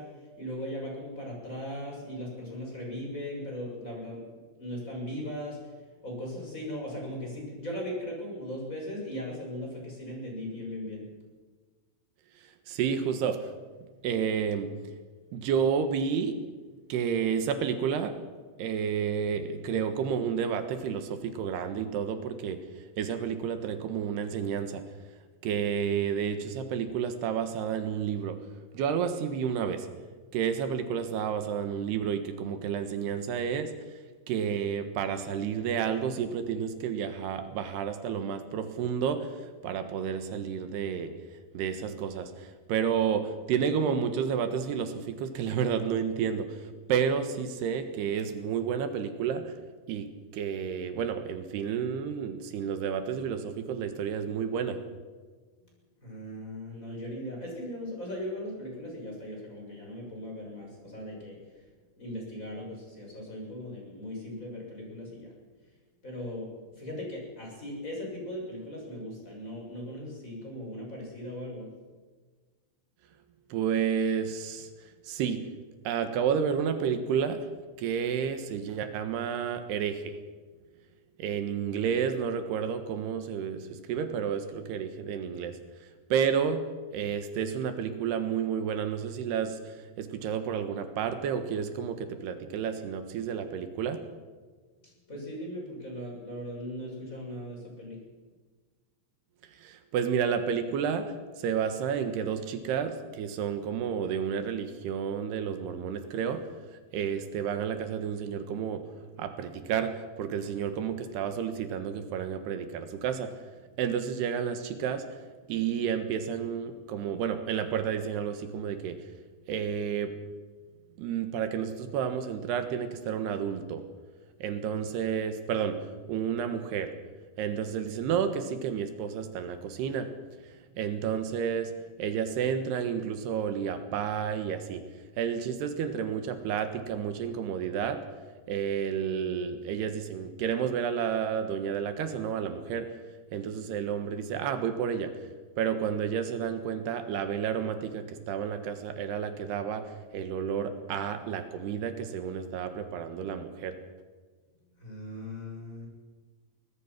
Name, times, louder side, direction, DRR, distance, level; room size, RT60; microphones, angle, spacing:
voice 1, 0.0-5.7 6.0-11.1 56.0-61.7 62.0-65.3 66.0-71.7 94.8-98.0 154.8-155.9, left 1 dB, 20° left, -1 dB, 7.2 m, -38 dB
voice 2, 12.7-13.5 14.0-14.7 15.3-16.4 16.9-18.1 18.6-22.6 23.0-24.8 25.4-28.4 28.7-29.9 30.3-33.7 34.3-41.1 41.5-49.5 49.9-54.8 73.5-74.7 75.0-75.5 75.8-77.4 77.8-80.2 81.2-85.6 86.1-86.6 86.9-94.1 99.6-106.4 106.9-108.8 109.2-113.3 113.8-115.0 115.5-119.1 119.5-120.1 121.0-123.8 124.4-126.9 127.4-130.1 130.8-131.7 132.0-134.8 135.2-138.0 138.5-142.9 143.3-145.1 145.6-153.8, right 7 dB, 85° right, 8 dB, 3.5 m, -31 dB
23.5 x 19.5 x 6.0 m, 1.4 s
omnidirectional pair, 4.6 m